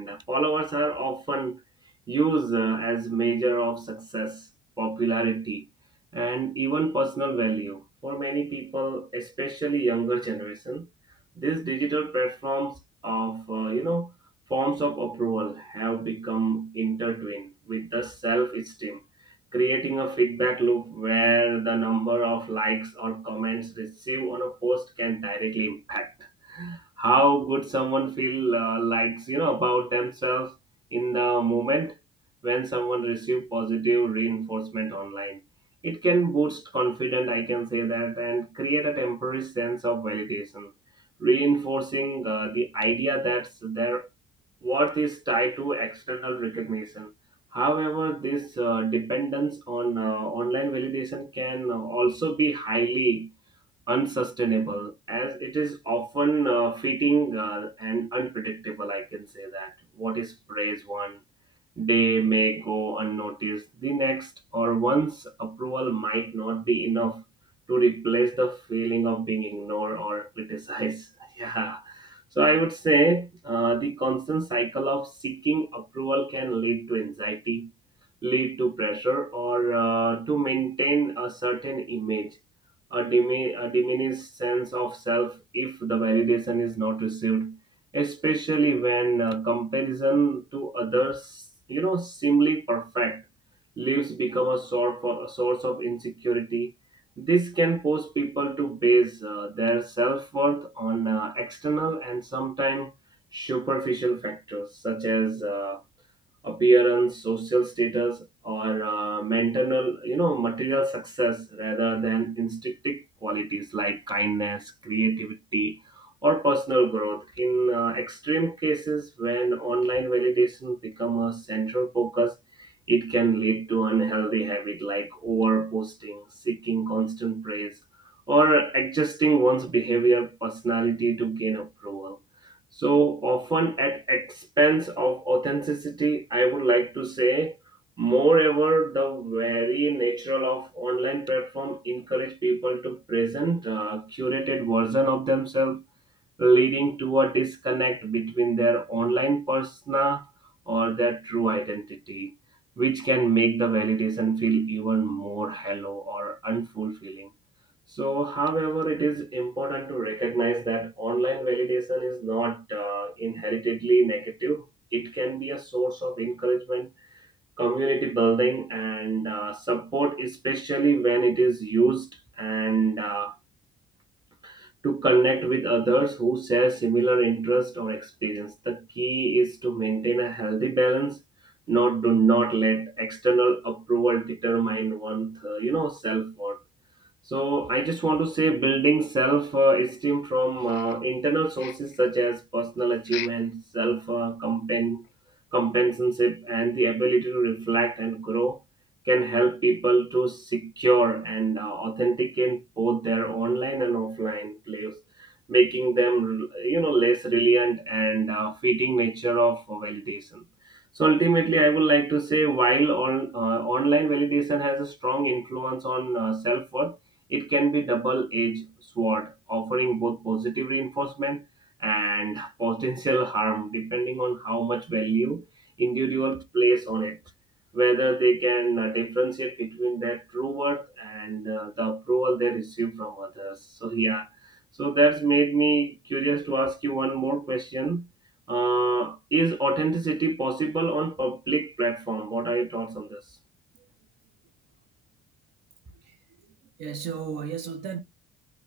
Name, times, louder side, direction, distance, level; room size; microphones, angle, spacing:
voice 1, 0.0-1.6 2.1-4.5 4.8-5.7 6.1-10.9 11.4-12.8 13.0-14.1 14.5-19.0 19.5-26.1 26.5-30.5 30.9-32.0 32.4-35.4 35.8-40.7 41.2-44.1 44.6-47.1 47.5-53.3 53.9-61.2 61.8-67.2 67.7-77.7 78.2-82.4 82.9-87.6 87.9-91.4 91.7-93.2 93.8-96.7 97.2-102.9 103.3-105.8 106.4-127.8 128.3-137.6 138.0-145.8 146.4-150.2 150.7-152.3 152.8-157.3 157.9-164.6 164.9-166.9 167.6-172.1 172.4-173.4 174.4-181.2 181.7-186.6 187.3-195.0 195.5-198.6 199.0-217.0 217.3-221.4 221.8-225.4 225.8-227.2 227.7-234.3 234.8-238.1 238.5-243.2, right 3 dB, 25° right, 0.6 m, -25 dB
sound 1, 190.7-191.3 191.6-192.0 193.0-193.6 193.9-194.0 194.4-194.5 195.0-195.1, left 17 dB, 90° left, 0.4 m, -38 dB
voice 2, 245.9-248.0, right 7 dB, 85° right, 0.9 m, -36 dB
5.1 x 2.4 x 3.2 m
cardioid pair, 110°, 17 cm